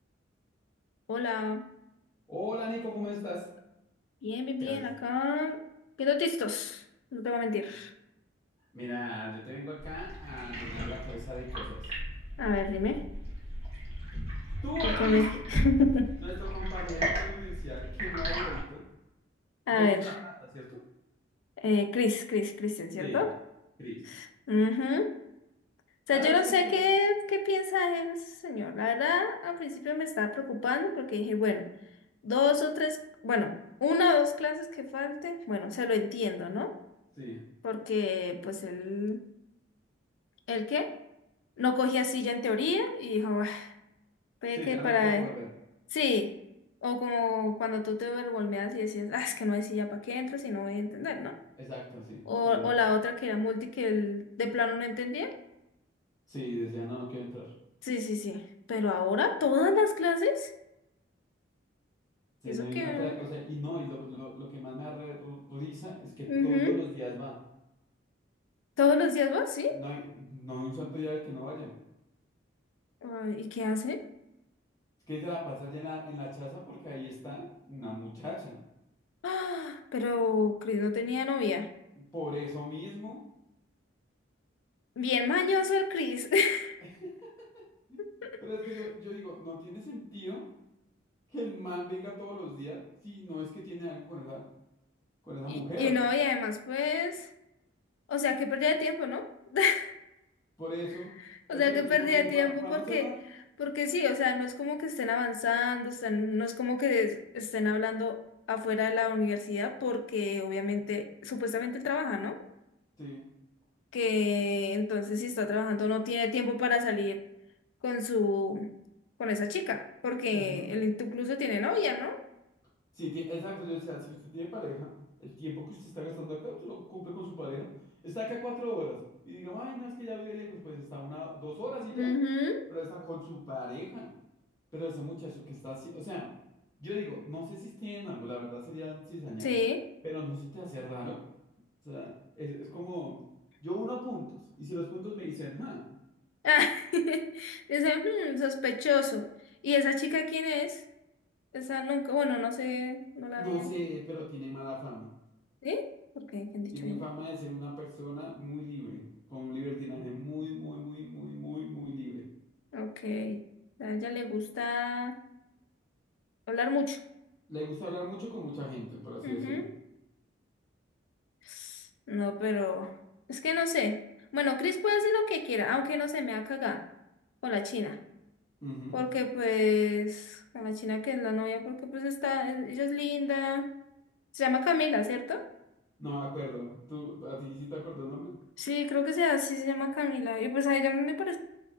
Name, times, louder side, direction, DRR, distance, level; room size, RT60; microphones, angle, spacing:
voice 1, 1.1-1.6 4.2-5.6 6.0-6.8 7.1-7.9 12.4-13.0 14.8-16.1 19.7-20.1 21.6-23.3 24.1-25.1 26.1-31.7 32.2-33.0 33.2-33.5 33.8-36.7 37.6-39.2 40.5-40.9 41.6-43.7 44.4-45.3 45.9-46.3 46.8-51.3 52.3-55.3 57.9-58.4 58.7-60.5 62.5-63.1 66.3-66.7 68.8-69.8 73.0-74.0 79.2-81.7 85.0-86.8 88.2-88.3 95.5-97.3 98.1-99.2 99.5-99.9 101.5-103.0 103.6-108.2 108.5-112.4 113.9-117.2 117.8-118.7 119.2-122.2 132.0-132.6 139.4-139.8 146.4-149.3 149.6-150.8 151.5-153.7 155.6-155.8 156.2-157.0 162.7-163.4 163.8-165.2 166.5-167.0 169.2-169.7 171.5-172.9 173.3-174.0 174.3-176.8 177.4-178.0 178.9-183.7 184.3-185.4 188.6-191.4, left 5 dB, 80° left, 7 dB, 0.3 m, -29 dB
voice 2, 2.3-3.5 4.6-4.9 8.7-11.9 14.6-15.2 16.2-18.8 19.7-20.8 23.0-23.2 23.8-24.0 26.1-26.4 26.6-26.7 37.2-37.4 44.5-45.5 51.6-52.7 56.3-57.5 62.4-67.4 69.7-71.7 75.1-78.6 82.1-83.2 87.0-88.0 88.4-90.5 91.3-94.4 95.2-95.9 100.6-101.1 101.5-103.2 113.0-113.3 120.3-120.7 122.9-124.9 125.2-127.7 128.0-132.1 132.7-134.1 134.7-136.3 136.8-139.5 140.0-141.2 141.8-143.1 143.6-145.9 153.4-155.1 156.7-159.0 159.3-162.2 167.5-169.6 178.6-179.0 186.0-188.3, left 1 dB, 20° left, -7 dB, 0.6 m, -39 dB
sound 1, 9.8-18.6, equal, 35° right, 0.8 m, -35 dB
3.4 x 2.1 x 2.4 m, 0.86 s
head